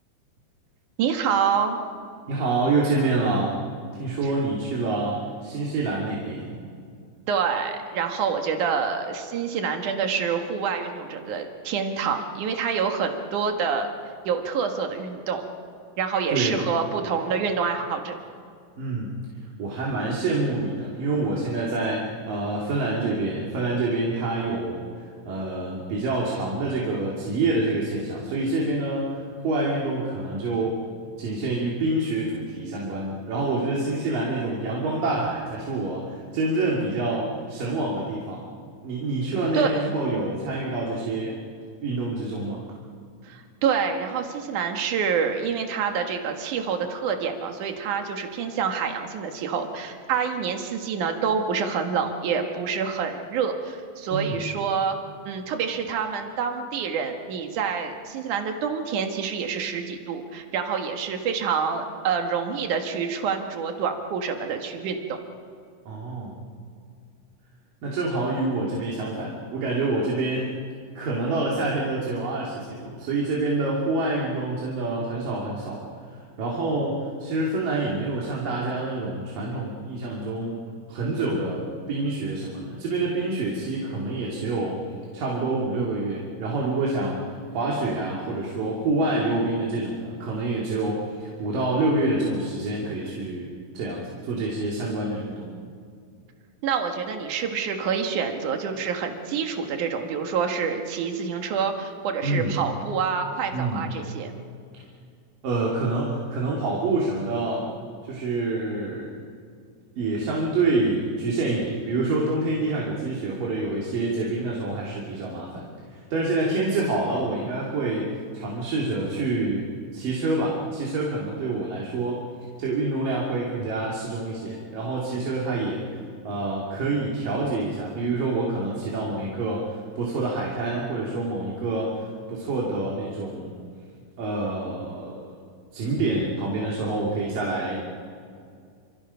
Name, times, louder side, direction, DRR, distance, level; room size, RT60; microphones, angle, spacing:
voice 1, 1.0-1.8 7.3-13.9 14.2-15.4 16.0-18.2 39.5-40.0 43.3-55.0 55.2-65.2 96.6-104.3, right 6 dB, 70° right, 4 dB, 3.1 m, -27 dB
voice 2, 2.3-3.5 4.0-6.6 16.3-16.7 18.8-19.1 19.6-30.8 31.2-38.4 38.8-41.4 41.8-42.6 54.1-54.4 65.9-66.4 67.8-70.5 71.0-75.8 76.1-80.6 80.9-84.8 85.1-93.5 93.7-95.5 102.2-102.5 103.5-103.8 104.7-104.8 105.4-107.7 108.0-109.1 110.0-115.7 115.9-119.6 119.9-122.3 122.6-132.0 132.3-133.5 134.2-135.2 135.7-137.8, right 2 dB, 85° right, -3 dB, 4.4 m, -27 dB
29.0 x 26.5 x 5.8 m, 2.3 s
omnidirectional pair, 3.8 m